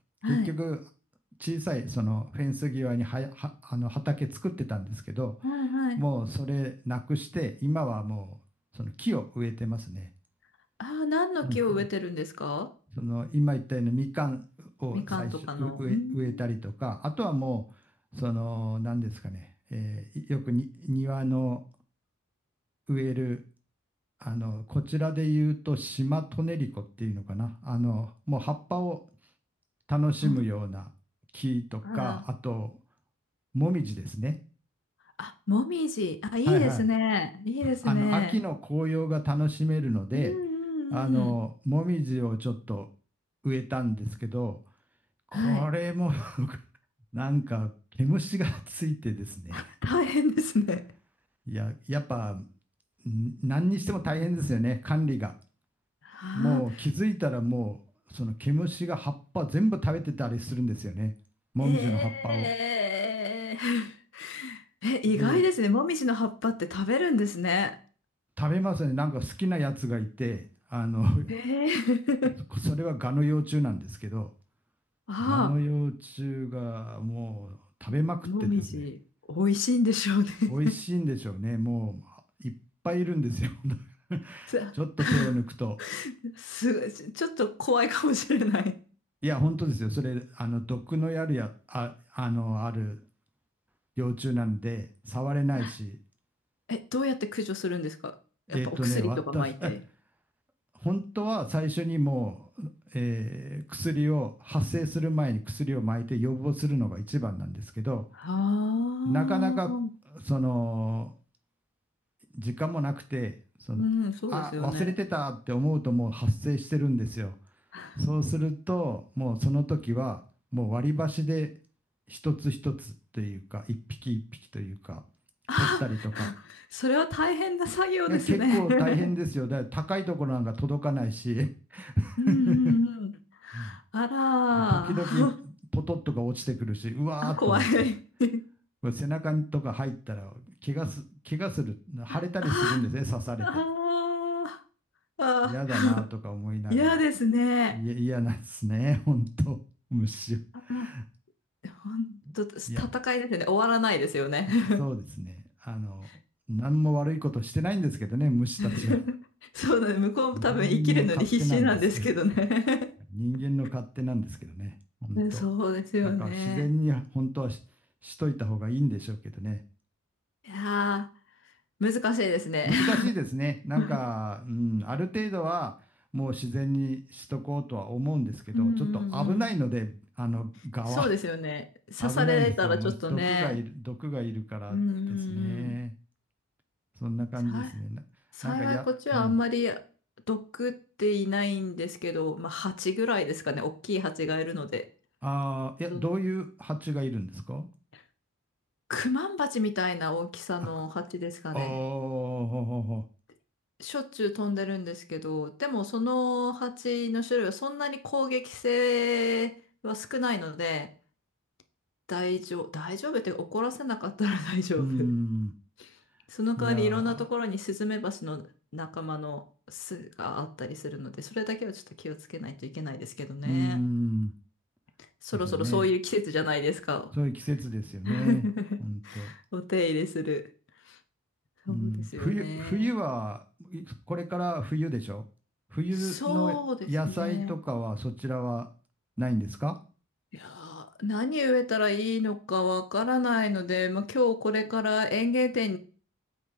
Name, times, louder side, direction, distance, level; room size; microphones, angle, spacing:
voice 1, 0.3-0.8 1.4-5.3 6.0-8.4 8.7-10.1 11.4-11.9 12.9-14.4 14.8-17.6 18.1-21.6 22.9-23.4 24.2-29.0 29.9-30.9 31.3-32.8 33.5-34.4 36.5-36.8 37.8-40.3 40.9-42.9 43.4-44.6 45.3-46.6 47.1-47.7 48.0-49.6 51.5-52.5 53.0-55.3 56.3-57.8 58.1-61.1 61.5-62.5 65.2-65.4 68.4-70.4 70.7-71.3 72.5-74.3 75.2-78.8 80.5-82.5 82.8-83.8 84.1-85.8 89.2-93.0 94.0-96.0 98.5-99.7 100.8-108.0 109.1-109.7 110.1-111.1 112.3-113.3 113.7-113.8 114.3-117.3 118.0-120.2 120.5-121.5 122.1-123.8 124.0-124.2 124.5-125.0 125.6-126.3 128.1-132.7 133.5-133.7 134.5-135.3 135.7-137.7 138.8-143.5 145.4-147.0 147.7-149.6 149.9-150.4 150.7-151.0 152.3-152.4 152.7-152.9 154.8-156.1 156.5-159.0 160.5-161.7 161.9-162.1 163.1-164.7 165.0-165.4 166.0-167.6 168.0-169.6 172.6-175.7 176.1-181.1 182.0-184.8 185.3-185.9 187.0-188.0 188.4-188.8 189.1-189.3 195.2-197.7 201.5-203.0 214.8-215.5 216.6-217.2 223.4-224.3 225.4-225.9 227.1-228.4 228.8-229.3 231.7-235.2 235.7-236.6 236.8-238.7 239.2-239.7, equal, 10° right, 0.6 m, -30 dB
voice 2, 5.4-6.0 10.8-12.7 14.9-16.5 30.2-30.4 31.8-32.2 35.2-38.4 40.1-41.4 45.3-45.7 49.5-50.8 56.0-56.6 61.6-67.7 71.3-72.4 75.1-75.5 78.2-79.0 79.3-80.7 84.5-84.7 85.0-85.3 85.8-88.8 95.6-95.7 96.7-98.1 98.5-99.8 108.2-109.9 113.8-114.9 117.7-118.0 125.5-125.8 126.2-129.1 132.2-133.1 133.4-135.3 137.2-138.5 142.1-142.8 143.4-144.6 145.2-145.9 146.7-147.7 150.7-150.9 151.6-154.8 158.6-159.2 159.5-162.9 165.1-166.7 170.4-171.1 171.8-173.1 173.8-174.0 178.5-179.5 180.9-181.7 181.9-183.6 184.7-185.8 187.5-187.7 188.4-189.8 190.3-190.7 191.0-194.8 195.9-196.1 198.9-201.8 203.8-209.5 209.8-210.9 212.1-214.9 216.3-218.4 218.7-219.4 219.8-223.8 225.2-227.1 228.1-228.8 229.0-230.4 231.7-232.8 236.0-236.8 237.1-237.5 240.3-245.8, left 3 dB, 55° left, 0.6 m, -28 dB
8.0 x 5.0 x 3.7 m
head